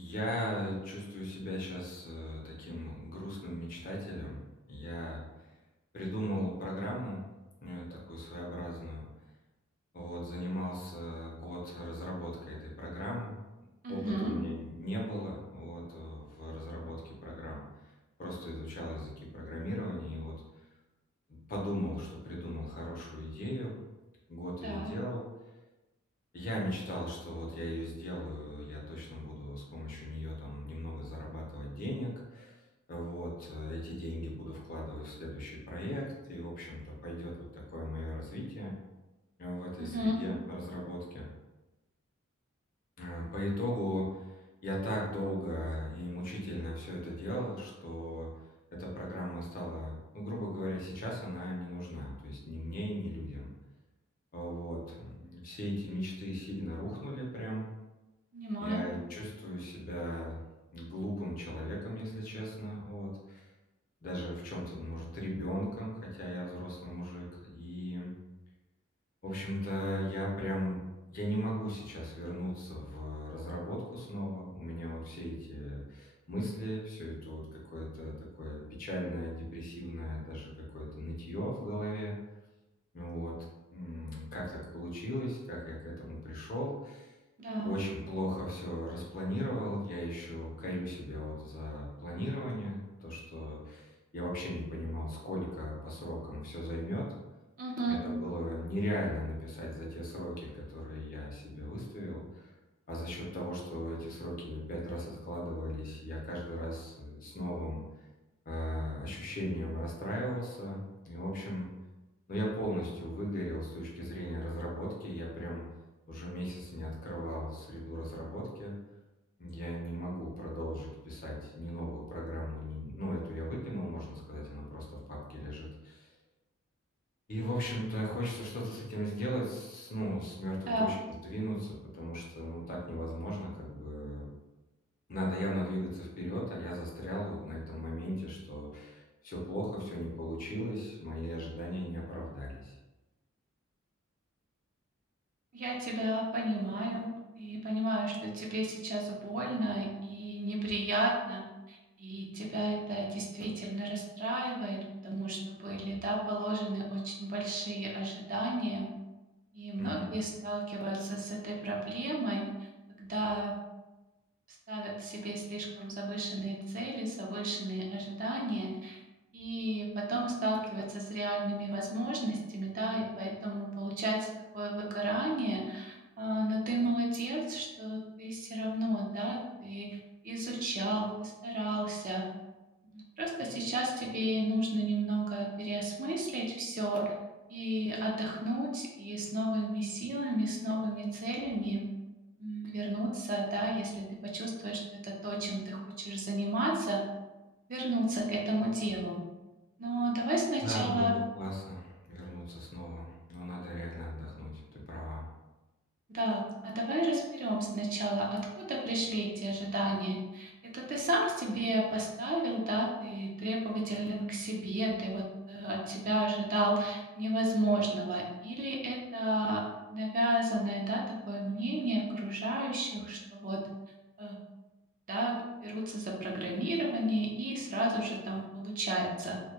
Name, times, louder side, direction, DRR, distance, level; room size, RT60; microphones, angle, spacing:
voice 1, 0.0-4.4 4.7-5.2 5.9-7.2 7.6-9.0 9.9-13.4 13.9-17.6 18.2-20.3 21.3-23.8 24.3-25.3 26.3-32.6 32.9-38.7 39.4-41.3 43.0-48.5 48.7-53.5 54.3-57.7 58.6-60.4 60.7-63.5 64.0-68.1 69.2-70.8 71.1-82.2 82.9-83.4 83.7-87.1 87.6-97.0 97.9-102.4 102.9-107.8 108.5-111.6 112.3-115.6 116.1-118.7 119.4-126.1 127.3-131.0 131.2-134.3 135.1-142.8 159.8-160.1 200.6-205.2, equal, 45° left, -2 dB, 0.6 m, -38 dB
voice 2, 13.8-14.3 24.6-24.9 39.8-40.2 58.3-58.9 87.4-87.7 97.6-98.0 130.7-130.9 145.5-147.1 147.4-158.9 159.5-162.5 163.0-163.6 164.7-169.0 169.3-174.3 174.5-180.0 180.2-182.2 182.9-187.1 187.5-191.9 192.4-197.0 197.7-199.2 199.8-201.1 206.1-219.6 219.9-223.7 224.2-224.4 225.1-229.4, right 1 dB, 40° right, -1 dB, 0.5 m, -33 dB
2.1 x 2.1 x 2.8 m, 1.1 s
head